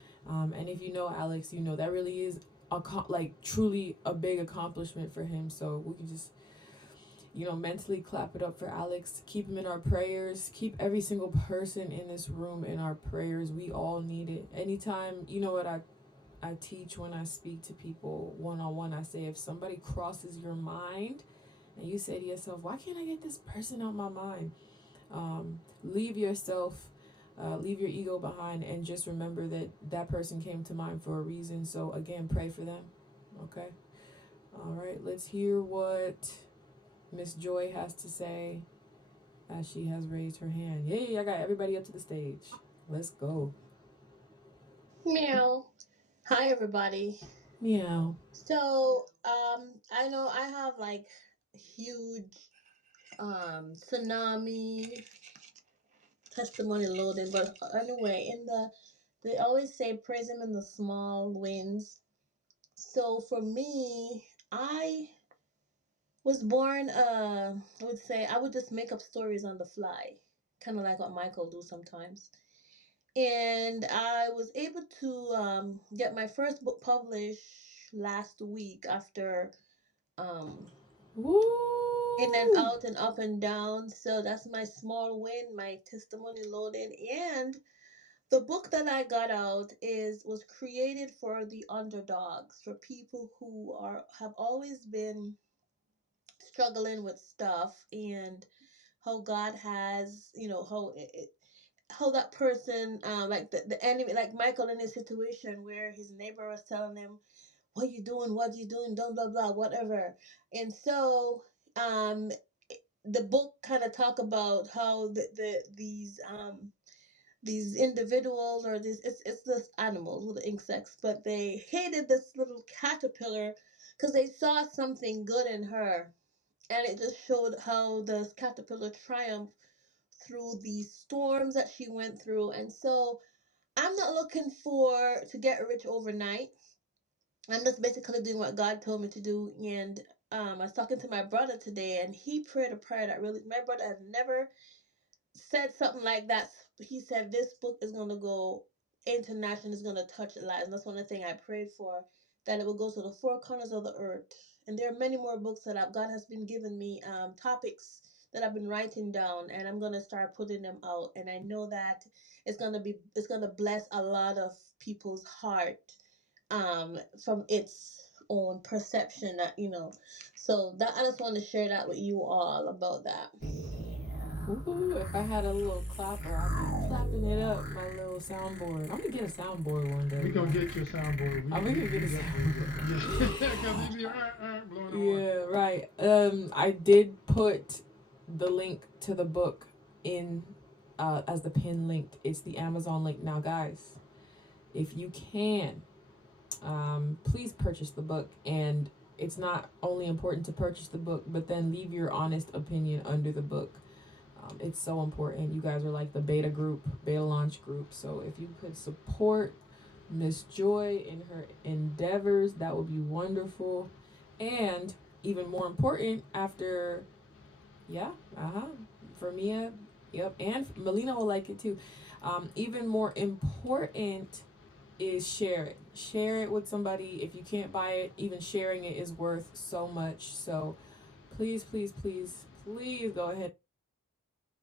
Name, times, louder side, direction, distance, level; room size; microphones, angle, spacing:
voice 1, 0.0-2.4 2.7-15.8 16.4-32.9 33.3-36.5 37.1-38.6 39.5-42.6 42.8-43.5 43.8-44.2 44.6-44.8 47.6-48.2 80.5-80.6 81.1-82.7 173.6-174.1 174.4-180.5 181.5-183.8 184.0-184.2 184.9-189.7 190.0-196.0 196.5-217.0 217.9-219.9 220.1-224.5 225.0-233.5, left 1 dB, 20° left, 0.7 m, -34 dB
voice 2, 45.0-45.7 46.2-47.3 48.5-51.2 51.5-52.5 53.1-55.5 56.3-58.9 59.2-61.9 62.8-64.3 64.5-65.1 66.2-70.1 70.6-72.2 73.2-79.5 80.2-80.7 82.2-87.6 87.9-95.3 96.4-98.4 99.0-101.3 101.9-107.2 107.8-111.4 111.8-112.4 113.0-116.7 117.4-123.5 123.8-126.1 126.7-129.5 130.2-133.2 133.8-136.5 137.5-140.0 140.3-144.7 145.4-148.6 149.1-152.0 152.5-158.0 158.3-162.0 162.2-164.5 164.8-165.7 166.5-173.7, right 2 dB, 35° right, 0.4 m, -33 dB
sound 1, 173.4-183.9, right 1 dB, 40° left, 1.0 m, -36 dB
voice 3, 180.1-185.2 204.1-204.6 207.9-209.2 209.9-210.2 211.4-212.0 214.3-214.5 217.4-218.0 218.5-219.3 222.2-222.3 224.6-225.0 226.1-226.2 231.0-231.4 232.2-232.8, left 4 dB, 60° left, 0.4 m, -37 dB
2.3 x 2.3 x 2.3 m
head